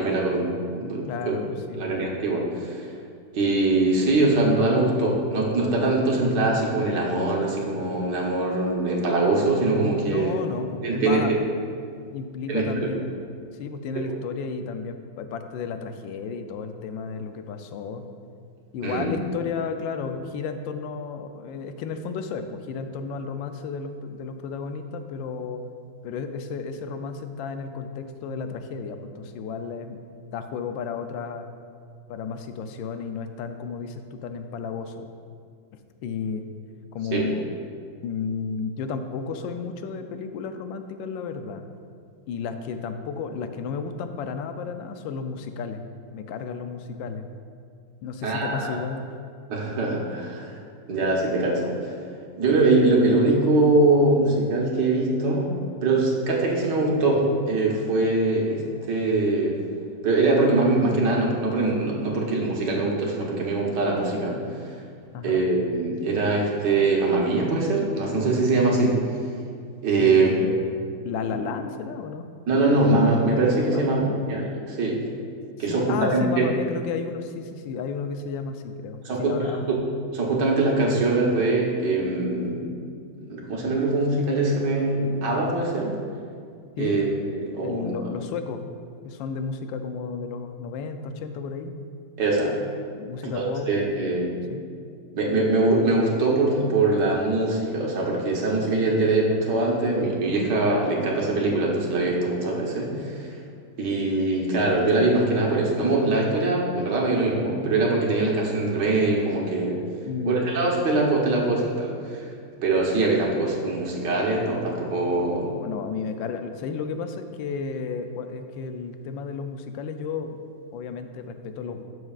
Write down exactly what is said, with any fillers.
con c Claro, sí. la realidad antigua. Y sí, o sea, en verdad me gustó. No, no está tanto centrada así como en el amor, así como un amor empalagoso, sino como que No, no, eh, es tiene, más, eh, implica tiene historia. también, sí, pues tiene la historia y también pa- parte de la tragedia y todo el tema de lo que pasó. Igual la Mm, historia, claro, gira en torno, eh, es que en el fondo eso es, pues gira en torno al romance de los, de los protagonistas, pero, pero e- ese, ese romance está en el contexto de la tragedia, pues entonces igual eh, da juego para otras, para más situaciones y no es tan, como dices tú, tan empalagoso. Y sí. como mm, yo tampoco soy mucho de películas románticas, la verdad. Y las que tampoco, las que no me gustan para nada, para nada, son los musicales. Me cargan los musicales. No sé si te pasa igual. Ya, sí te cacho. Yo creo que el, el- el único musical que he visto, pero s- cacha que sí me gustó, eh, fue este. Pero era porque más, más que nada, no, no, por- no- no porque el musical me gustó, sino porque a mí me gustaba la música. Ajá. Eh, Era este Mamma Mía, ¿puede ser? No, no sé si se llama así. Eh, Eh, ¿La La Land será o no? no, no, no, ma- ma- me parece que se llama Mamma Mamma Mía. Mía, sí. Que son Sí, ah, sí, Mamma justamente, Mía, creo que hay uno, sí, sí, sí, hay uno que se llama así, creo. son, Sí, ju- ahora, ju- son justamente las canciones de. Em, ¿cómo se llama el grupo musical ese de ABBA, puede ser? sí, Eh, o el- lo- no, los suecos, que son de música como de los noventa ochenta por ahí, esa. música pop, Entonces, eh, sí. me, me- me gu- me gustó por, por la música, o sea, porque esa música ya, ya la había escuchado antes. Mi, mi vieja le encanta esa película, entonces la había visto muchas veces. Y claro, yo la vi más que nada por eso. No, mo- la historia, en verdad, me dio lo mismo, pero era porque tenía las canciones entre medio, como que. Por Mm. ese lado sí te la, puedo- te la puedo aceptar. Pero sí, a mí tampoco, así como musicales, no, tampoco. Bueno, a mí me carga. ¿Sabéis? Lo que pasa es que, cua- es que el tema de los musicales, yo obviamente respeto los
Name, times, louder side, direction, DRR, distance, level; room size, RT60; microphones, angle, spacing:
voice 1, 0.0-1.4 1.8-2.9 3.3-10.3 10.8-11.4 12.5-13.0 14.0-14.1 18.8-19.0 37.1-37.3 48.2-48.8 49.5-50.5 50.9-51.9 52.4-55.5 55.8-59.6 60.0-64.7 65.2-69.0 69.8-70.3 72.5-74.0 74.3-75.0 75.6-76.5 79.1-79.4 79.7-79.8 80.1-82.7 83.2-85.9 86.8-87.1 87.4-87.9 92.2-92.6 93.4-94.3 95.1-103.4 103.8-109.8 110.2-111.9 112.6-115.5, right 2 dB, 65° right, -2 dB, 1.7 m, -23 dB
voice 2, 1.1-2.0 10.0-11.4 12.1-18.0 18.7-25.6 26.0-30.0 30.3-31.5 32.1-35.1 36.0-36.4 36.9-37.5 38.0-41.6 42.3-45.9 46.1-47.3 48.0-49.1 65.1-65.4 70.0-70.6 71.0-72.3 73.6-74.2 75.6-79.7 86.8-87.0 87.6-88.7 89.0-91.7 93.0-94.1 94.5-94.7 110.0-110.4 115.2-121.8, left 5 dB, 80° left, 7 dB, 1.3 m, -33 dB
12.5 x 6.3 x 2.4 m, 2.2 s
omnidirectional pair, 2.1 m